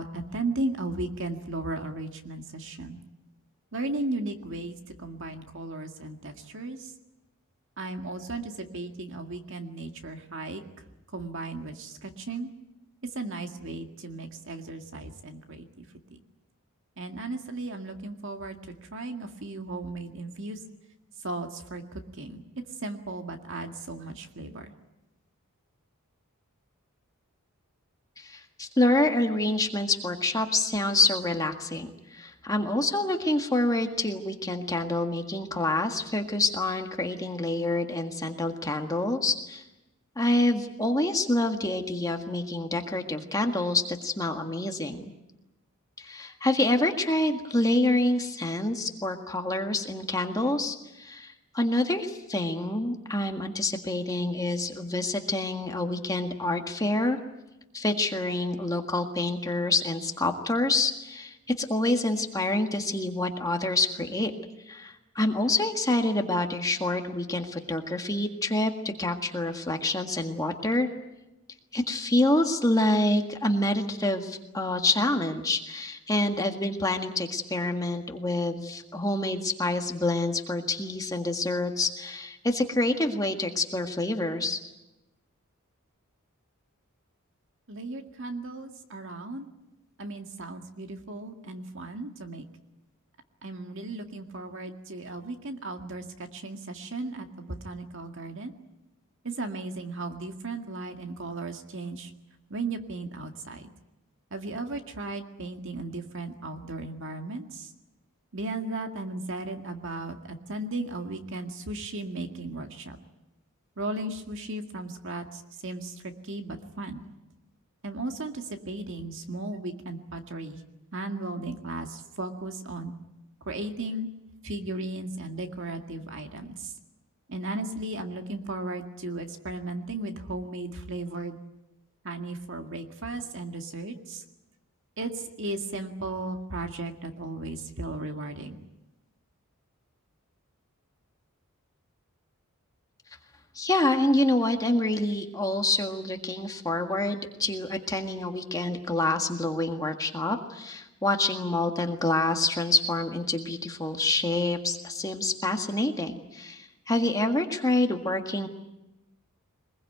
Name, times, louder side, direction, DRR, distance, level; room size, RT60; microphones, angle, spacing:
voice 1, 0.0-3.0 3.7-6.9 7.8-10.6 11.1-12.5 13.2-16.2 17.0-18.6 18.9-20.6 21.2-21.8 22.2-24.7 87.7-89.5 90.0-92.4 93.4-96.0 96.3-98.5 99.2-102.1 102.5-103.6 104.3-107.7 108.3-113.0 113.8-116.0 116.3-117.0 117.8-120.6 120.9-122.9 123.5-124.1 124.4-126.7 127.3-131.4 132.0-134.2 135.0-135.1 135.4-138.6, right 2 dB, 60° right, 5 dB, 2.0 m, -35 dB
voice 2, 28.2-39.6 40.2-45.1 46.0-57.2 57.7-64.3 64.7-70.9 71.7-84.6 143.6-158.5, left 2 dB, 15° left, 4 dB, 1.7 m, -27 dB
23.5 x 21.5 x 9.3 m, 0.95 s
head